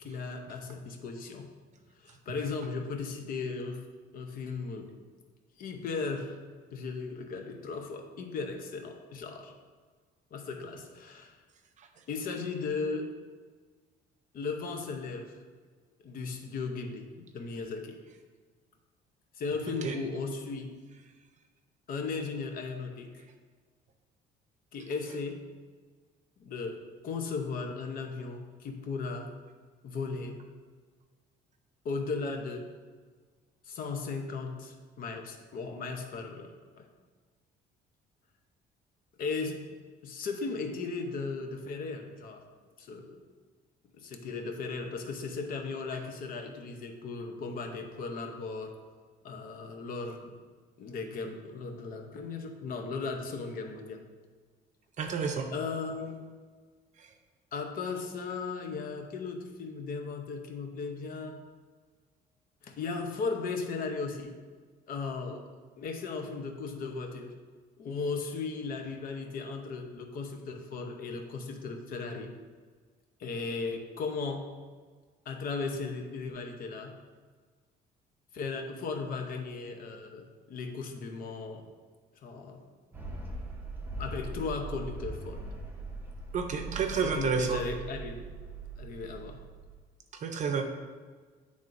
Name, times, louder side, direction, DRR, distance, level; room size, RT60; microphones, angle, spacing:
voice 1, 0.0-1.5 2.0-3.9 4.1-4.9 5.6-6.4 6.7-9.5 10.3-11.4 12.1-13.1 14.3-15.4 16.0-18.0 19.4-20.7 21.9-23.1 24.7-25.5 26.4-29.4 29.8-30.4 31.8-32.7 33.7-36.9 39.2-39.7 40.0-42.5 42.8-43.2 44.0-48.7 49.2-50.3 50.8-54.0 55.1-55.3 55.5-56.1 57.5-61.4 62.6-64.4 64.9-65.5 65.8-67.4 67.8-72.3 73.2-74.6 75.3-77.0 78.3-81.7 82.2-82.6 84.0-85.4 87.0-88.2 88.8-89.4, left 4 dB, 60° left, 4 dB, 0.8 m, -36 dB
voice 2, 55.0-55.5 86.3-87.6 90.2-90.6, right 6 dB, 45° right, 5 dB, 0.7 m, -30 dB
sound 1, 82.9-89.8, right 3 dB, 10° right, 0.8 m, -41 dB
10.5 x 3.5 x 2.6 m, 1.5 s
cardioid pair, 110°, 17 cm